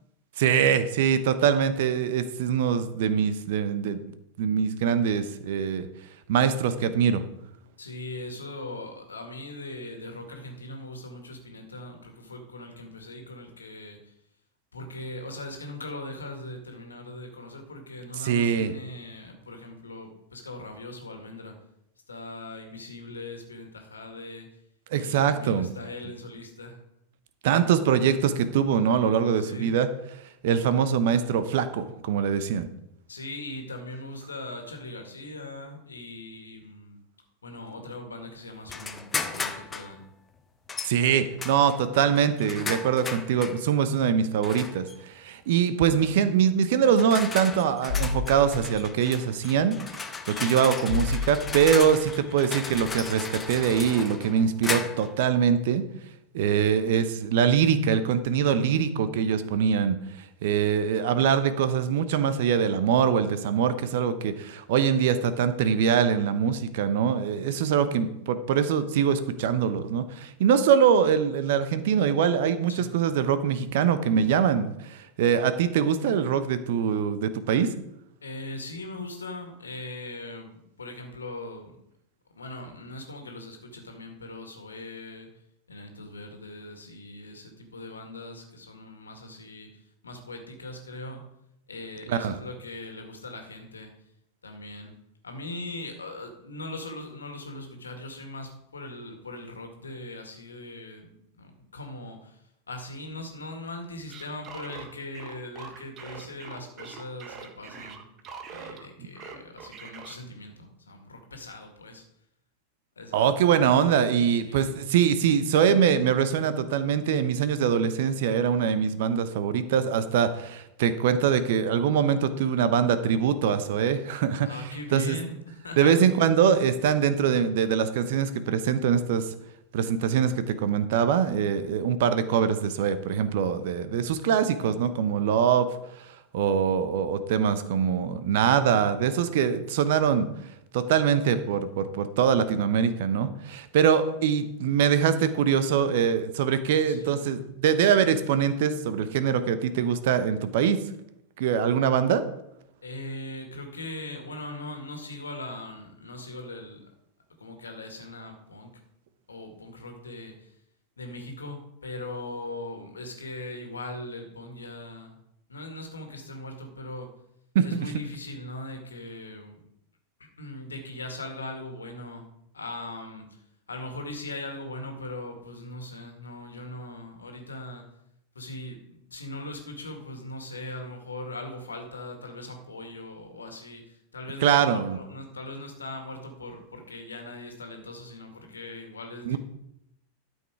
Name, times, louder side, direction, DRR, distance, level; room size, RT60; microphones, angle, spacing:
voice 1, 0.4-4.0 4.4-5.9 6.3-7.2 18.2-18.7 24.9-25.7 27.4-29.9 30.4-32.7 40.8-49.8 50.3-55.8 56.3-60.0 60.4-77.7 92.1-92.3 113.1-124.5 124.9-125.2 125.8-129.3 129.7-135.7 136.3-140.3 140.7-150.8 151.4-152.2 167.5-167.9 184.4-185.0 189.3-189.4, right 8 dB, 55° right, 12 dB, 0.9 m, -23 dB
voice 2, 7.8-14.1 14.7-21.6 22.1-24.5 24.9-26.8 29.4-29.8 33.1-37.0 37.4-40.0 72.7-73.0 78.2-81.8 82.3-85.3 85.7-91.2 91.7-93.9 94.4-94.9 95.2-108.1 108.5-112.0 113.0-113.3 114.4-114.7 124.4-125.9 146.9-147.5 152.8-156.9 157.4-158.8 159.3-160.5 161.0-165.2 165.5-167.1 167.6-169.6 170.2-172.3 172.5-173.4 173.7-177.9 178.4-189.4, left 2 dB, 75° left, 5 dB, 1.9 m, -40 dB
sound 1, 38.7-39.9 40.7-41.0 41.4-43.6 44.4-45.0 46.0-46.2 46.8-55.1, left 4 dB, 15° left, 0.9 m, -35 dB
sound 2, 46.7-46.8 47.9-49.5 50.3-50.6 50.9-53.1, left 5 dB, 55° left, 1.6 m, -32 dB
sound 3, 104.1-108.9 109.1-110.2, right 6 dB, 35° right, 1.2 m, -43 dB
12.0 x 6.5 x 4.8 m, 0.80 s
figure-of-eight pair, 90°, 0 cm